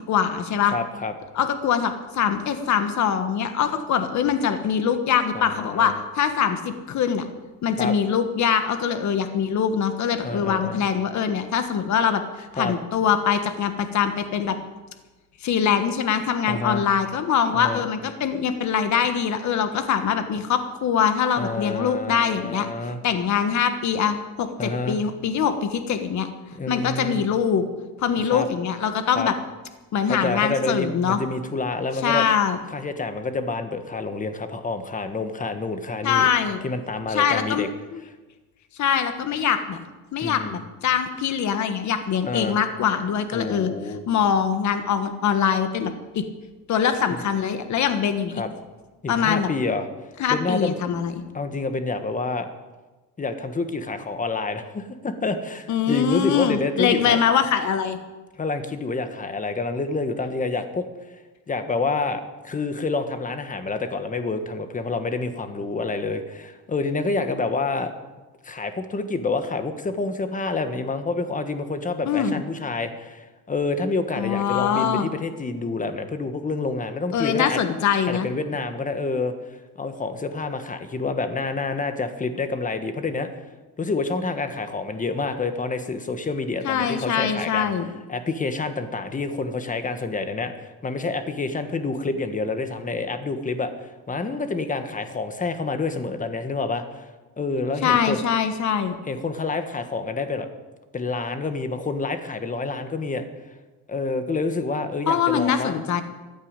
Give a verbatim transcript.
กว่าใช่ป่ะครับครับอ้อก็กลัวแบบสามเอ็ดสามสองเนี้ยอ้อก็กลัวแบบเอ้ยมันจะมีลูกยากหรือเปล่าเขาบอกว่าถ้าสามสิบขึ้นอ่ะมันจะมีลูกยากอ้อก็เลยเอออยากมีลูกเนาะก็เลยแบบเออวางแผนว่าเออเนี่ยถ้าสมมติว่าเราแบบผันตัวไปจากงานประจำไปเป็นแบบฟรีแลนซ์ใช่ไหมทำงานออนไลน์ก็มองว่าเออมันก็เป็นยังเป็นรายได้ดีแล้วเออเราก็สามารถแบบมีครอบครัวถ้าเราแบบเลี้ยงลูกได้อย่างเงี้ยแต่งงานห้าปีอ่ะหกเจ็ดปีปีที่หกปีที่เจ็ดอย่างเงี้ยมันก็จะมีลูกพอมีลูกอย่างเงี้ยเราก็ต้องแบบเหมือนหางานเสริมเนาะมันจะมีธุระแล้วมันก็ค่าใช้จ่ายมันก็จะบานเบิกค่าโรงเรียนค่าผ้าอ้อมค่านมค่านูนค่านี่ที่มันตามมาจากการมีเด็กใช่แล้วก็ไม่อยากแบบไม่อยากแบบจ้างพี่เลี้ยงอะไรเงี้ยอยากเลี้ยงเองมากกว่าด้วยก็เลยเออมองงานออนไลน์เป็นแบบอีกตัวเลือกสำคัญเลยแล้วอย่างเบนอย่างนี้ประมาณแบบห้าปีทำอะไรเอาจริงก็เป็นอยากแบบว่าอยากทำธุรกิจขายของออนไลน์นะจริงรู้สึกว่าเดี๋ยวนี้เล็กเลยมาว่าขายอะไรกำลังคิดอยู่ว่าอยากขายอะไรกำลังเลือกๆอยู่ตามจริงอยากพวกอยากแบบว่าคือเคยลองทำร้านอาหารมาแล้วแต่ก่อนเราไม่เวิร์กทำกับเพื่อนเพราะเราไม่ได้มีความรู้อะไรเลยเออทีนี้ก็อยากจะแบบว่าขายพวกธุรกิจแบบว่าขายพวกเสื้อผงเสื้อผ้าอะไรแบบนี้มั้งเพราะเป็นคนจริงเป็นคนชอบแบบแฟชั่นผู้ชายเออถ้ามีโอกาสอยากจะลองบินไปที่ประเทศจีนดูแหละนะเพื่อดูพวกเรื่องโรงงานไม่ต้องจีนน่าสนใจนะอาจจะเป็นเวียดนามก็ได้เออเอาของเสื้อผ้ามาขายคิดว่าแบบน่าน่าน่าจะฟลิปได้กำไรดีเพราะเดี๋ยวนี้รู้สึกว่าช่องทางการขายของมันเยอะมากเลยเพราะในสื่อโซเชียลมีเดียตอนนี้ที่เขาใช้ขายกันแอปพลิเคชันต่างๆที่คนเขาใช้กันส่วนใหญ่เนี่ยมันไม่ใช่แอปพลิเคชันเพื่อดูคลิปอย่างเดียวแล้วด้วยซ้ำในแอปดูคลิปอ่ะมันก็จะมีการขายของแทรกเข้ามาด้วยเสมอตอนนี้นึกออกปะเออแล้วเห็นคนใช่ใช่เห็นคนเขาไลฟ์ขายของกันได้เป็นแบบเป็นล้านก็มีบางคนไลฟ์ขายเป็นร้อยล้านก็มีอ่ะเออก็เลยรู้สึกว่าเอออยากจะลองมันน่าสนใจ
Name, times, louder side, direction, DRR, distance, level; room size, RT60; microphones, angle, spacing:
voice 1, 0.1-0.7 1.3-7.3 7.6-14.6 15.4-26.3 26.7-27.6 28.0-29.3 29.9-31.2 32.0-32.6 36.0-36.6 37.1-37.7 37.9-38.0 38.8-39.8 40.1-43.7 44.1-46.2 46.7-48.4 49.1-49.5 50.2-51.3 55.7-58.0 72.0-72.4 74.2-75.1 77.1-78.3 86.6-87.9 97.8-98.9 105.1-106.0, left 7 dB, 55° left, 9 dB, 1.4 m, -23 dB
voice 2, 0.7-1.1 5.3-6.0 7.8-8.0 10.2-10.8 12.6-12.8 16.5-16.8 17.5-17.8 21.4-23.0 24.6-25.0 26.5-27.3 28.2-28.5 29.1-29.3 30.1-32.2 32.7-36.3 36.6-37.7 40.2-40.6 42.3-42.6 43.3-44.0 47.1-47.2 48.3-48.5 49.0-49.9 50.3-50.8 51.3-52.5 53.2-57.2 58.4-60.9 61.5-67.9 68.4-77.6 78.1-83.3 83.8-87.7 88.1-97.1 97.4-98.2 99.0-100.5 100.9-103.2 103.9-105.8, left 3 dB, 20° left, 8 dB, 1.5 m, -28 dB
14.5 x 9.6 x 8.9 m, 1.2 s
cardioid pair, 135°, 35 cm